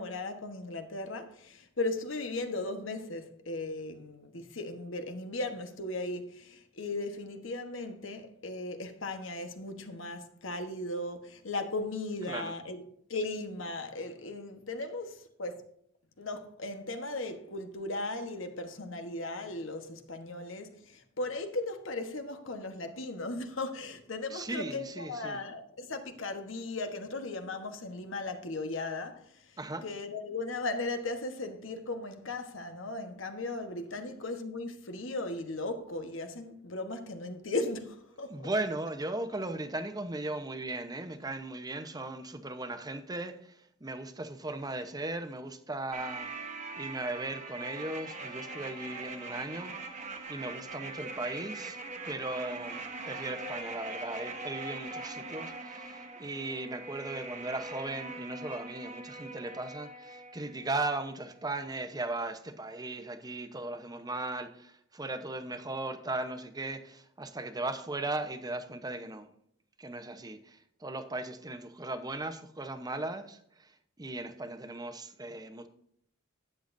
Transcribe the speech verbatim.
enamorada con Inglaterra, pero estuve viviendo dos meses, eh, en, en invierno estuve ahí, y definitivamente eh, España es mucho más cálido, la comida, claro. el clima, el, y tenemos pues, no, en tema de cultural y de personalidad, los españoles, por ahí que nos parecemos con los latinos, ¿no? Tenemos sí, creo que sí, esa, sí. esa picardía que nosotros le llamamos en Lima la criollada, Ajá. que de alguna manera te hace sentir como en casa, ¿no? En cambio, el británico es muy frío y loco y hacen bromas que no entiendo. Bueno, yo con los británicos me llevo muy bien, ¿eh? Me caen muy bien, son súper buena gente, me gusta su forma de ser, me gusta irme a beber con ellos, yo estuve allí viviendo un año y me gusta mucho el país, pero prefiero España, la verdad, he, he vivido en muchos sitios. Y me acuerdo que cuando era joven, y no solo a mí, a mucha gente le pasa, criticaba mucho a España y decía, va, este país, aquí todo lo hacemos mal, fuera todo es mejor, tal, no sé qué, hasta que te vas fuera y te das cuenta de que no, que no es así. Todos los países tienen sus cosas buenas, sus cosas malas, y en España tenemos eh,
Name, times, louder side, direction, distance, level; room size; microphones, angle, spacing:
voice 1, 0.0-12.8 13.1-15.6 16.2-38.5, left 2 dB, 80° left, 1.3 m, -37 dB
voice 2, 24.3-25.4 29.6-29.9 38.3-46.4 46.7-49.8 50.3-51.8 52.0-69.3 69.8-75.7, right 2 dB, 20° right, 0.9 m, -37 dB
sound 1, 45.9-60.9 61.2-61.3, right 3 dB, 40° right, 1.2 m, -42 dB
12.5 x 8.9 x 2.7 m
head